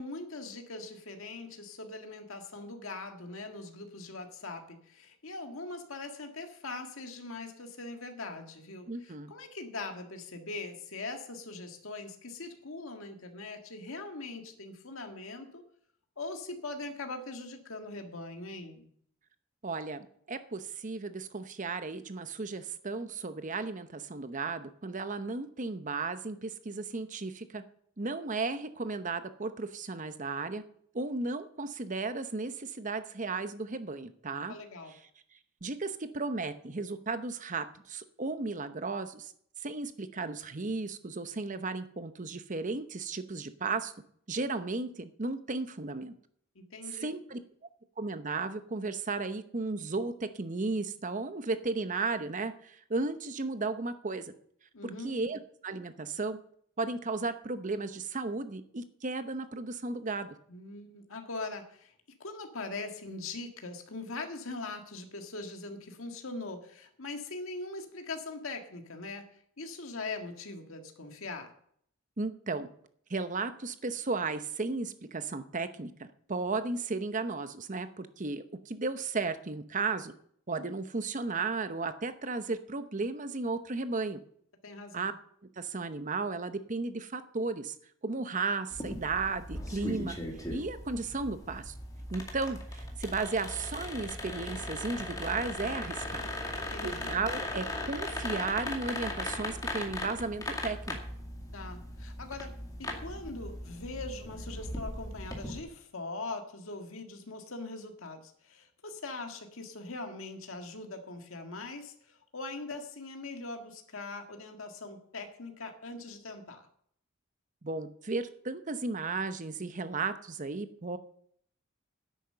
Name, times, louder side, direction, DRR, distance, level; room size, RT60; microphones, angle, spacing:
voice 1, 0.0-15.6 16.2-18.9 34.5-34.9 46.6-47.1 54.7-55.1 60.5-61.9 62.2-71.5 84.6-85.1 96.5-97.1 101.5-102.5 102.8-116.7, left 3 dB, 75° left, 5 dB, 1.7 m, -41 dB
voice 2, 8.9-9.3 19.6-27.6 28.0-30.6 30.9-34.6 35.6-39.3 39.6-43.9 44.3-46.1 46.9-47.4 48.0-54.3 55.0-56.4 56.8-60.4 72.2-72.7 73.1-80.1 80.5-84.2 84.9-85.1 85.6-87.7 88.0-90.2 90.5-91.7 92.1-96.3 96.8-101.0 117.6-121.0, right 3 dB, 40° right, 11 dB, 0.9 m, -34 dB
sound 1, 88.7-105.6, left 1 dB, 15° left, 2.2 m, -38 dB
10.5 x 9.0 x 6.6 m, 0.65 s
head